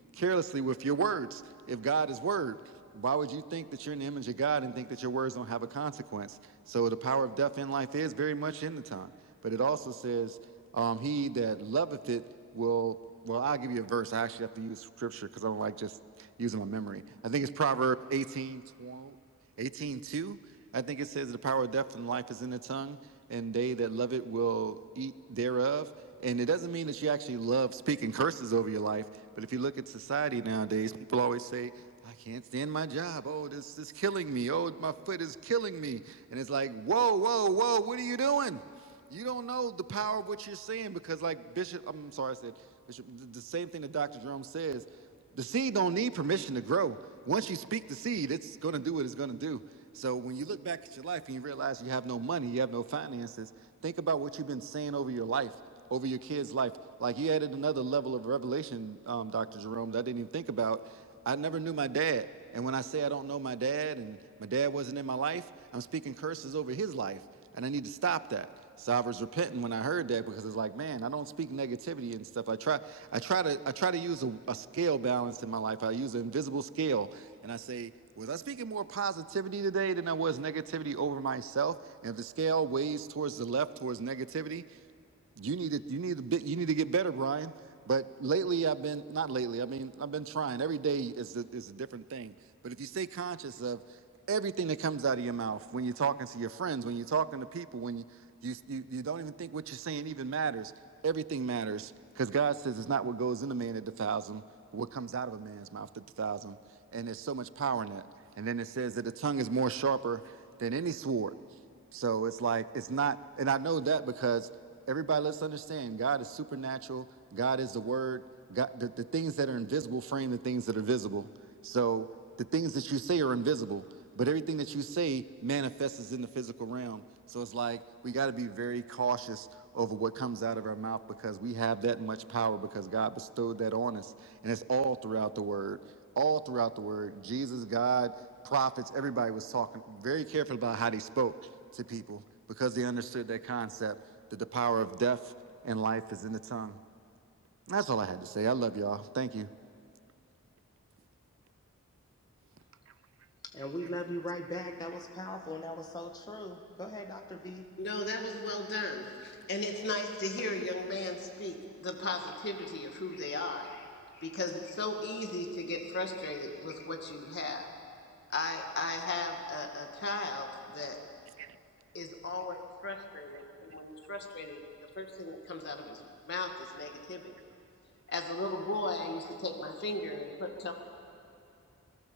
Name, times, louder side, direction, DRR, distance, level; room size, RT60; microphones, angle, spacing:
voice 1, 0.2-1.4 1.7-2.6 2.9-6.4 6.7-9.1 9.4-10.4 10.7-12.2 12.5-13.0 13.2-15.9 16.2-19.2 19.6-20.4 20.7-23.0 23.3-25.9 26.2-29.0 29.4-31.7 32.0-38.6 39.1-42.5 42.9-44.8 45.3-47.0 47.3-49.6 49.9-53.5 53.8-55.5 55.9-60.8 61.3-65.4 65.7-67.2 67.5-68.5 68.8-84.6 85.4-87.5 87.9-92.3 92.6-93.8 94.3-98.0 98.4-100.7 101.0-104.4 104.7-106.6 106.9-108.1 108.4-110.2 110.6-111.3 111.9-114.5 114.9-117.1 117.3-118.2 118.5-121.3 121.6-122.1 122.4-123.9 124.2-127.0 127.3-129.5 129.7-134.1 134.4-135.8 136.2-138.1 138.4-141.4 141.7-142.2 142.6-144.0 144.3-145.3 145.6-146.8 147.7-149.5 171.4-171.6, right 5 dB, 65° right, 17 dB, 0.5 m, -32 dB
voice 2, 153.4-157.7, equal, 20° left, 4 dB, 1.6 m, -40 dB
voice 3, 157.8-167.7 168.3-171.0 171.9-174.6 175.0-177.3 178.1-180.7, left 2 dB, 50° left, 4 dB, 2.2 m, -36 dB
28.5 x 18.0 x 7.3 m, 2.7 s
head